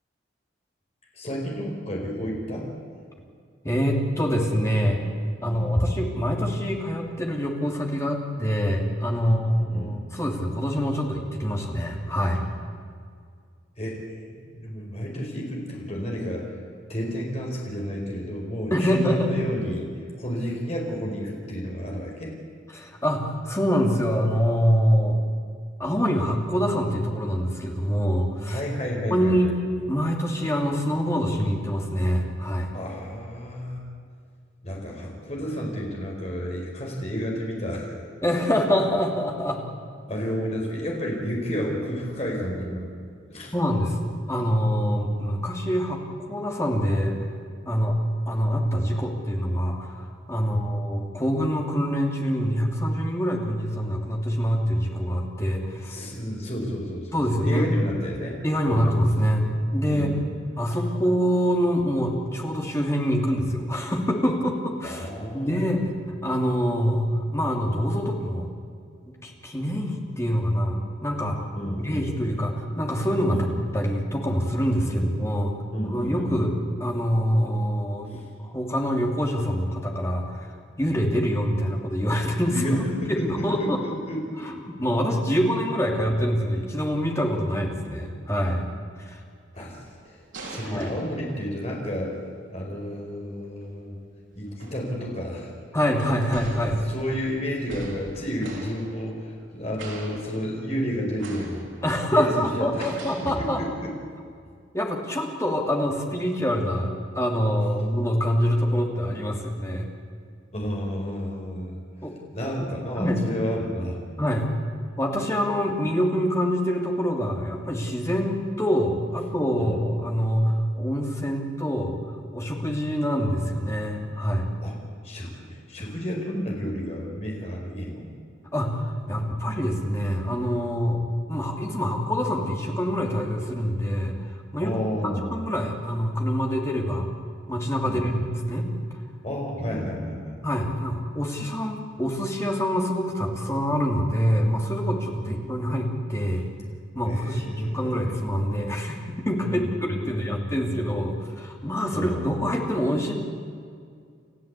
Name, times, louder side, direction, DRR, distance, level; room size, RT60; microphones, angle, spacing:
voice 1, 1.1-2.7 5.4-5.9 9.2-10.0 13.8-16.5 16.9-19.9 20.2-22.3 28.5-29.5 32.7-33.8 34.6-38.0 40.1-42.9 43.3-43.5 50.4-50.6 55.9-58.4 58.7-58.9 59.9-60.2 64.8-65.6 71.5-72.1 73.3-73.5 74.9-75.1 75.7-76.4 78.1-78.2 82.5-84.4 89.5-92.1 92.5-94.0 94.4-95.5 96.9-101.7 102.1-102.9 103.4-103.9 110.5-111.8 112.3-114.0 119.6-119.8 124.6-124.7 125.0-128.1 134.6-135.4 137.8-138.0 139.2-140.4 145.2-145.3 147.0-148.0 149.4-150.9 151.9-152.2, equal, 35° left, -1 dB, 4.9 m, -31 dB
voice 2, 3.6-5.1 5.4-12.4 18.7-19.3 22.7-25.2 25.8-28.6 29.1-29.5 29.9-32.7 38.2-39.6 43.5-44.0 44.3-46.0 46.3-47.2 47.6-48.0 48.3-56.0 57.1-57.6 58.4-60.1 60.6-68.5 69.0-71.4 71.7-75.6 75.9-83.8 84.4-88.7 89.0-89.2 90.7-90.9 95.7-96.8 101.8-103.6 104.7-106.9 107.1-109.9 112.0-112.1 112.6-112.7 113.0-113.2 114.2-114.5 115.0-121.9 122.3-124.5 128.5-131.0 131.3-134.3 134.5-134.7 135.0-137.1 137.5-138.7 139.7-140.1 140.4-146.5 146.9-153.1, equal, 15° left, 0 dB, 2.8 m, -25 dB
sound 1, 89.5-92.1 93.5-93.7 94.5-95.4 96.0-99.5 99.8-100.8 101.2-102.2 102.8-103.3, right 2 dB, 80° right, 4.6 m, -42 dB
30.0 x 14.0 x 8.4 m, 2.2 s
head